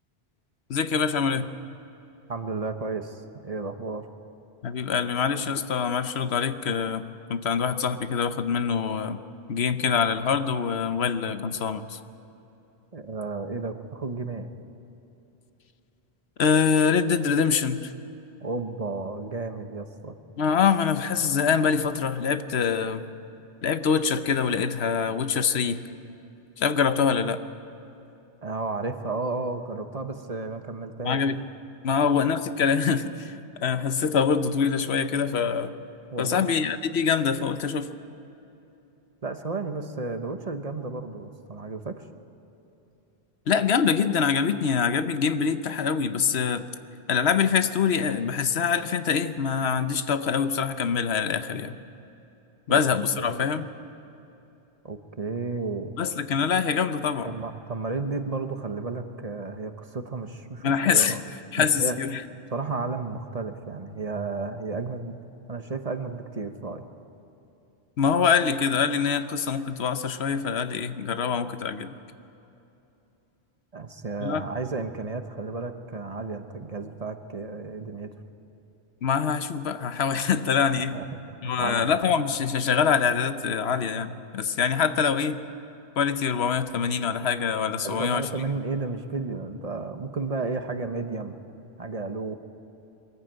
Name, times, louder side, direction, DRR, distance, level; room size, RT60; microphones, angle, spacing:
voice 1, 0.7-1.5 4.6-9.2 9.5-12.0 16.4-17.9 20.4-23.0 23.6-25.8 26.6-27.4 31.0-31.4 31.8-35.8 36.2-37.9 43.5-46.6 47.1-51.8 52.7-53.7 56.0-57.4 60.6-61.2 61.5-62.2 68.0-71.9 74.2-74.4 79.0-81.0 81.4-85.4 86.0-88.3, left 6 dB, 75° left, 11 dB, 1.1 m, -24 dB
voice 2, 2.3-4.0 12.9-14.5 18.4-20.1 28.4-31.2 36.1-36.6 39.2-42.0 52.7-52.8 53.1-53.5 54.8-56.0 57.2-61.2 61.6-62.0 62.5-65.2 65.5-66.8 73.7-78.1 80.9-81.0 81.6-81.8 87.8-91.4 91.8-92.4, right 3 dB, 40° right, 7 dB, 1.0 m, -32 dB
22.5 x 14.0 x 8.9 m, 2.9 s
omnidirectional pair, 1.1 m